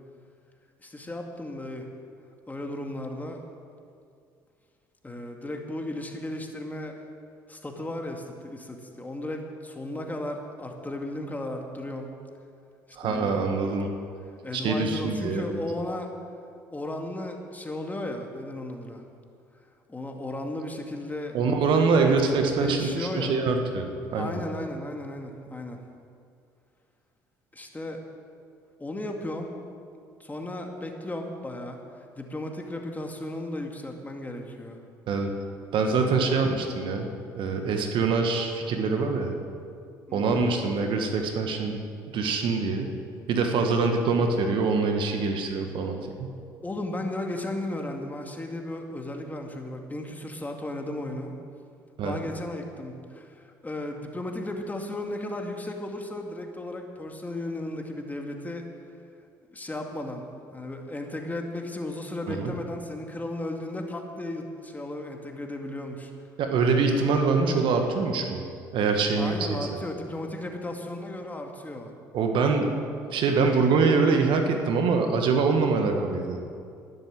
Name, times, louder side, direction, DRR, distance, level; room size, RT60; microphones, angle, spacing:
voice 1, 0.8-1.9 2.5-3.4 5.0-7.0 7.5-12.1 13.0-13.5 14.4-16.1 16.7-19.0 19.9-21.4 22.1-22.2 22.6-23.4 24.1-25.8 27.5-28.0 28.8-29.5 30.2-34.8 36.0-36.9 40.1-40.4 46.6-51.3 52.0-58.7 59.5-60.3 60.5-66.1 69.1-71.9, left 1 dB, 20° left, 2 dB, 2.2 m, -35 dB
voice 2, 13.0-13.9 14.5-15.5 21.3-23.9 24.1-24.4 35.1-35.3 35.7-37.1 37.3-39.3 40.1-41.8 42.1-43.0 43.3-46.4 52.0-52.2 62.3-62.5 66.4-68.4 68.7-69.3 72.1-72.8 73.1-76.4, right 4 dB, 65° right, 4 dB, 1.6 m, -24 dB
11.5 x 11.0 x 7.7 m, 2.4 s
hypercardioid pair, 60°, 9 cm